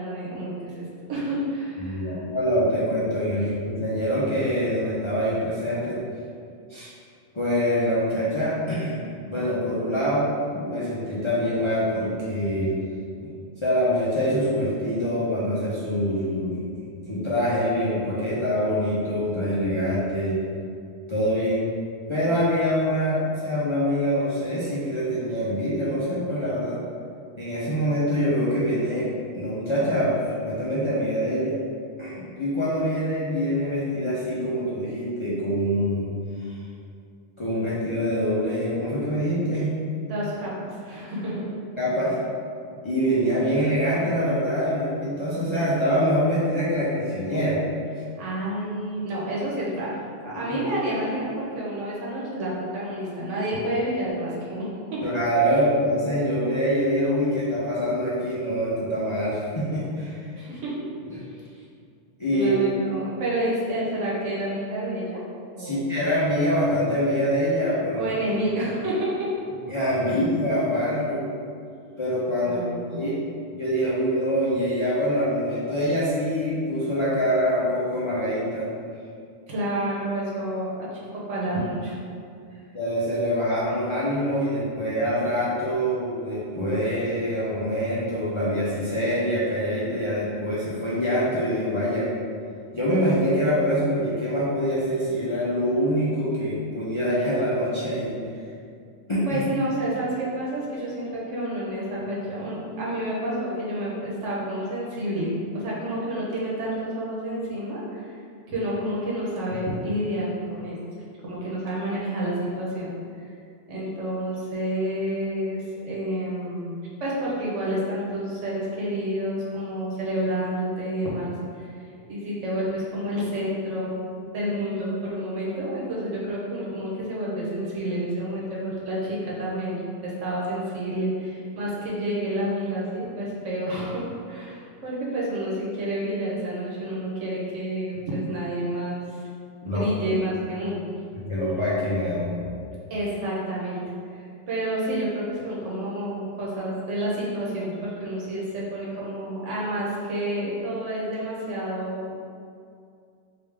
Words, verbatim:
Verdaderamente es esto. Mira, bueno, te cuento, en el quinceañero que donde estaba yo presente, pues la muchacha, bueno, por un lado me sentí también mal porque, o sea, la muchacha hizo su vestido, mandó a hacer su, su, su, su traje bien, pues que estaba bonito, un traje elegante, todo bien. Pero había una, o sea, una amiga, no sé si es que le tenía envidia, no sé, pues la verdad. En ese momento yo veo que viene una muchacha, supuestamente amiga de ella. Y cuando viene, viene vestida así como tú dijiste, con un, con un vestido de doble, ¿cómo fue que me dijiste? Dos capas. Capas. Y venía bien elegante, la verdad, bien pintosa, o sea, estaba mejor vestida que la quinceañera. Ay, no, eso sí es raro. A mí me daría más risa porque uno esa noche es la protagonista. Nadie puede brillar más que uno. Claro, entonces yo miré y yo dije, uy, ¿qué está pasando aquí? No, esto está mal. Y Ay, no. Pero ¿y eh, será que era amiga de ella? sí, ¿O, era amiga, bastante amiga de ella, o pero enemiga? amiga, barrio. Pero cuando yo Ay, no. vi, yo dije, uy, no, y ella, bueno, al momento ella sí puso la cara un poco amargadita. Claro, eso achicopala mucho. Ya se le bajaron los ánimos y después al rato, después al momento, la vi así seria, calladita, ya después se fue en llanto. Yo dije, vaya, yo me imaginé que era por eso, porque ¿qué más podía hacer si era lo único que podía dañar la noche ahí? Pues no sé, ¿sabes qué pasa? Es que yo siento que uno en esa fecha, un- a mí me pasó que yo me estaba como sensible, o sea, como que uno tiene tantos ojos encima que uno como que no sabe lidiar con esto, como que no sabe manejar la situación. Entonces, em, pues porque igual están tus seres queridos como celebrándote y demás, y si te vuelves como el centro del mundo por un momento, entonces yo creo que uno como que se vuelve sensible en ese momento, de pronto la chica también estaba sensible, más que llegue la amiga así, pues peor, porque pues uno sí quiere brillar esa noche, uno no quiere que pues nadie más Lo, brille más que uno. que lo paquen a uno. Exactamente. Pero sí, yo creo que son como cosas de la situación, porque uno sí se pone como, además que todo es demasiado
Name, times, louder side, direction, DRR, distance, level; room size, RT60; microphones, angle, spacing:
voice 1, 0.0-2.2 40.1-41.5 48.2-55.0 60.4-60.8 61.5-61.6 62.3-65.2 65.5-66.0 67.9-69.4 72.4-73.3 79.5-80.7 81.1-82.0 82.5-82.6 99.3-108.1 108.5-110.8 111.2-112.9 113.2-113.3 113.7-121.7 122.1-139.2 139.6-140.8 142.9-143.8 144.1-152.1, right 1 dB, 75° right, -6 dB, 1.1 m, -29 dB
voice 2, 1.8-6.0 6.7-6.9 7.3-12.7 13.2-13.3 13.6-20.4 21.1-21.6 22.1-26.8 27.4-29.1 29.3-30.2 30.4-31.6 32.0-36.1 36.4-36.5 37.4-39.8 41.8-42.1 42.8-47.6 47.9-48.0 50.5-50.6 55.0-60.3 61.1-61.2 62.2-62.5 62.8-62.9 65.6-68.1 69.7-71.2 72.0-78.7 82.7-92.1 92.7-98.2 99.1-99.4 139.6-139.8 141.1-142.6, equal, 50° left, -9 dB, 0.3 m, -25 dB
3.4 x 2.6 x 3.2 m, 2.3 s
omnidirectional pair, 1.3 m